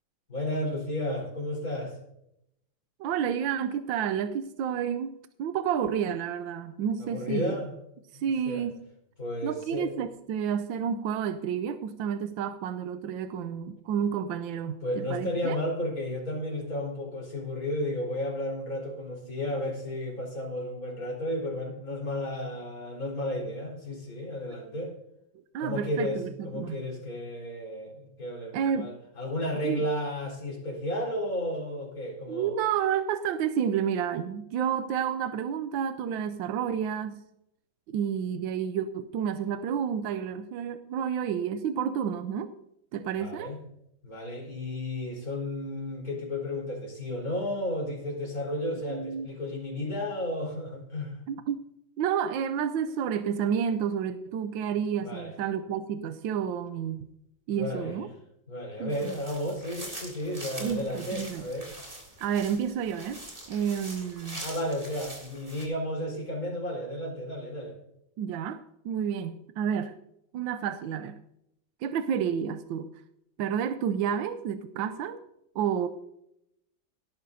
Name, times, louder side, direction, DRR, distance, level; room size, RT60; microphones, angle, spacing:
voice 1, 0.3-2.0 7.0-7.7 8.4-8.7 9.2-9.9 14.8-24.9 25.6-32.5 43.2-43.6 44.0-51.2 55.0-55.3 57.5-58.0 58.5-61.7 64.4-67.8, left 1 dB, 45° left, -2 dB, 5.0 m, -33 dB
voice 2, 3.0-7.6 8.2-8.7 9.4-15.6 25.5-26.8 28.5-28.9 29.6-29.8 32.3-37.1 37.9-42.5 42.9-43.5 48.9-49.3 51.3-51.6 52.0-57.1 57.5-58.1 58.8-59.1 60.6-61.5 62.2-63.2 63.5-64.4 68.2-69.9 70.3-71.2 71.8-72.9 73.4-75.2 75.5-75.9, right 8 dB, 85° right, 10 dB, 1.4 m, -30 dB
sound 1, 58.9-65.6, right 1 dB, 25° right, 3.5 m, -43 dB
17.5 x 13.5 x 2.7 m, 0.79 s
omnidirectional pair, 2.1 m